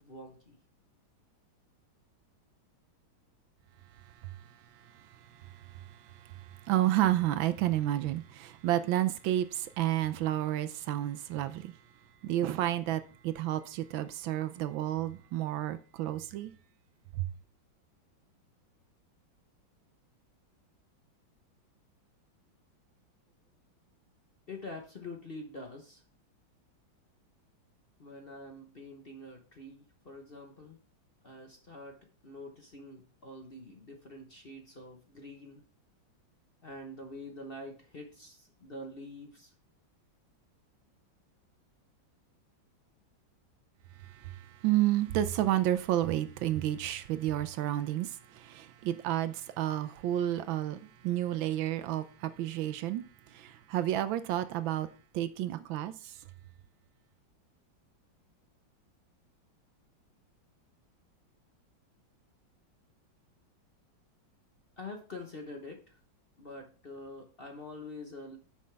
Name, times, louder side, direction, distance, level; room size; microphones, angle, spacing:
voice 1, 0.0-0.6 24.5-26.0 28.0-30.8 31.2-32.0 32.2-35.6 36.6-39.5 64.8-66.0 66.4-68.4, left 2 dB, 40° left, 0.9 m, -46 dB
voice 2, 4.0-11.8 12.2-16.5 17.2-17.3 44.0-54.9 55.1-56.2, right 13 dB, 80° right, 1.4 m, -31 dB
9.3 x 6.4 x 3.4 m
omnidirectional pair, 2.2 m